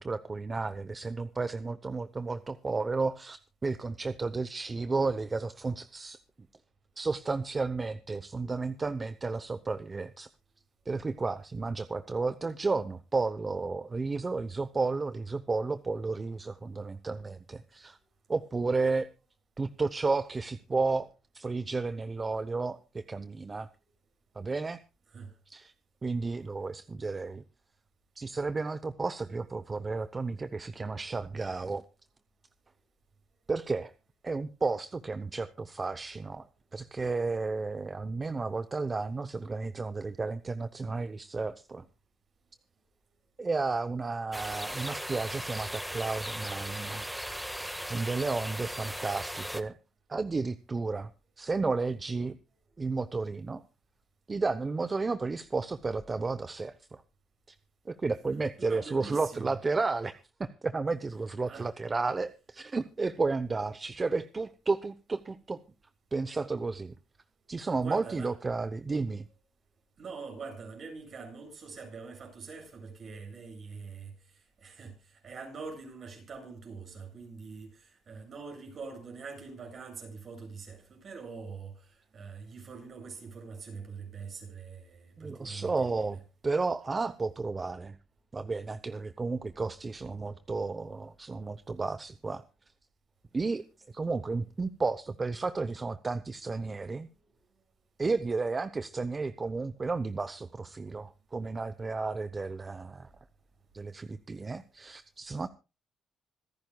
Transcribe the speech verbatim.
cultura culinaria, ed essendo un paese molto molto molto povero, il concetto del cibo è legato fun- sostanzialmente, fondamentalmente alla sopravvivenza. Per cui qua si mangia quattro volte al giorno, pollo, riso, riso, pollo, riso, pollo, pollo, riso fondamentalmente. Oppure tutto ciò che si può friggere nell'olio che cammina, va bene? Quindi lo escluderei. Ci sarebbe un'altra proposta che io proporrei alla tua amica che si chiama Shargao. Perché? È un posto che ha un certo fascino, perché almeno una volta all'anno si organizzano delle gare internazionali di surf e ha una, una spiaggia chiamata Cloud Nine, con delle onde fantastiche. Addirittura, se noleggi il motorino, ti danno il motorino predisposto per la tavola da surf. Per cui la puoi Ma mettere sullo slot bellissimo. laterale, te la metti sullo slot Ah, laterale e puoi andarci. Cioè, è tutto, tutto, tutto pensato così. Ci sono guarda, molti la- locali, dimmi. no, no, guarda, la mia amica non so se abbia mai fatto surf perché lei è, è a nord in una città montuosa, quindi eh, non ricordo neanche in vacanza di foto di surf, però eh, gli fornirò questa informazione, potrebbe essere Lo particolarmente so, utile. però A può provare, va bene, anche perché comunque i costi sono molto, sono molto bassi qua. B è comunque un, un posto per il fatto che ci sono tanti stranieri, e io direi anche stranieri comunque non di basso profilo, come in altre aree del- delle Filippine, ci sono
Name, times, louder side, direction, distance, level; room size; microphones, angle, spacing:
voice 1, 0.0-6.2 7.0-10.3 10.9-18.0 18.3-19.1 19.6-21.1 21.3-23.7 24.4-24.8 25.5-25.7 26.0-27.4 28.2-31.8 33.5-33.9 34.2-36.5 36.7-41.8 43.4-47.1 47.6-49.7 50.1-51.1 51.4-52.4 52.8-53.6 54.3-57.0 57.5-57.6 57.9-65.6 66.1-66.9 67.5-69.3 85.2-88.0 88.3-92.4 93.3-97.1 98.0-103.1 103.7-105.5, right 3 dB, 30° right, 0.8 m, -32 dB
sound 1, 44.3-49.6, equal, 5° right, 1.6 m, -37 dB
voice 2, 58.3-59.5 61.5-61.7 67.8-68.3 70.0-85.9, right 4 dB, 55° right, 7.8 m, -44 dB
26.0 x 10.5 x 2.3 m
cardioid pair, 90°, 0 cm